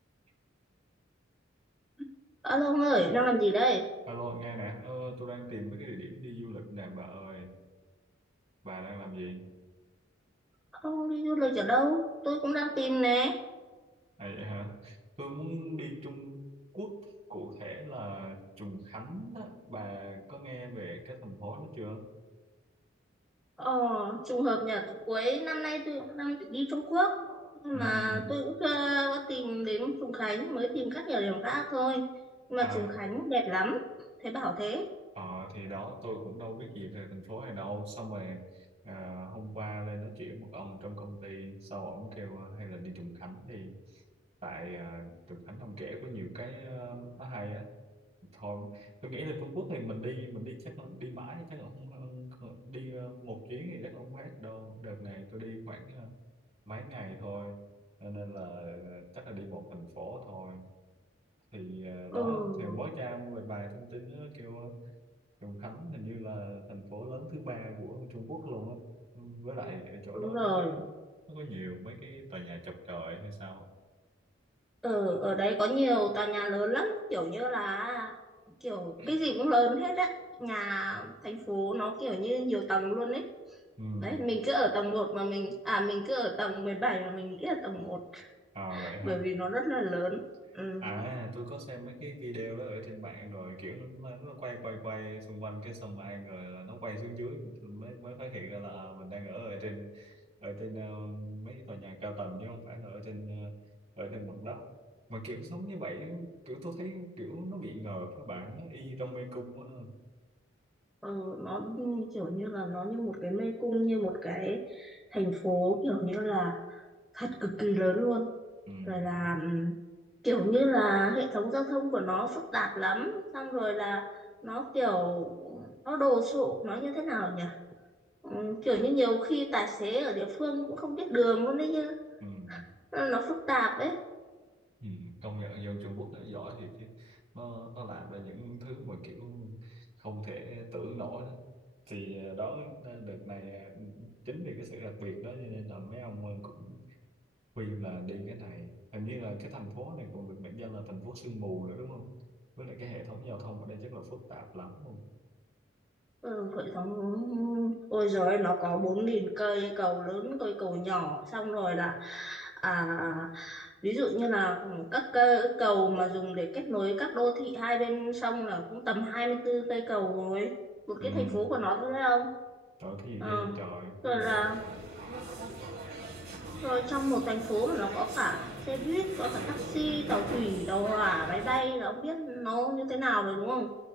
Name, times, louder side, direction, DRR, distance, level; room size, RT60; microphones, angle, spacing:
voice 1, 2.4-3.9 10.8-13.4 23.6-27.2 27.6-32.1 32.5-33.8 34.2-34.9 62.1-62.8 70.1-70.8 74.8-78.2 78.5-80.1 80.4-83.2 84.0-88.3 88.7-90.2 90.5-91.0 111.0-116.8 117.1-118.3 118.9-119.7 120.2-127.6 128.2-132.0 132.5-132.6 132.9-134.0 156.2-170.5 170.9-172.3 173.2-173.6 174.0-174.6 175.5-175.6 176.6-183.7, right 1 dB, ahead, -2 dB, 1.2 m, -30 dB
voice 2, 4.1-7.5 8.6-9.5 14.2-16.4 16.7-22.1 27.2-27.4 27.7-28.3 32.6-33.0 35.1-44.0 44.4-47.7 48.3-56.1 56.7-57.5 58.0-60.7 61.5-64.8 65.4-68.9 69.1-70.8 71.3-73.7 79.0-79.2 83.8-84.3 88.5-89.2 90.8-103.5 104.0-104.7 105.1-109.9 118.7-119.2 132.2-132.7 134.8-141.4 141.9-146.8 147.5-152.1 152.6-155.0 171.0-171.5 172.8-174.8, right 1 dB, 35° right, -3 dB, 3.3 m, -41 dB
sound 1, 174.2-181.6, right 2 dB, 55° right, 4.1 m, -40 dB
23.5 x 13.5 x 2.2 m, 1.4 s
head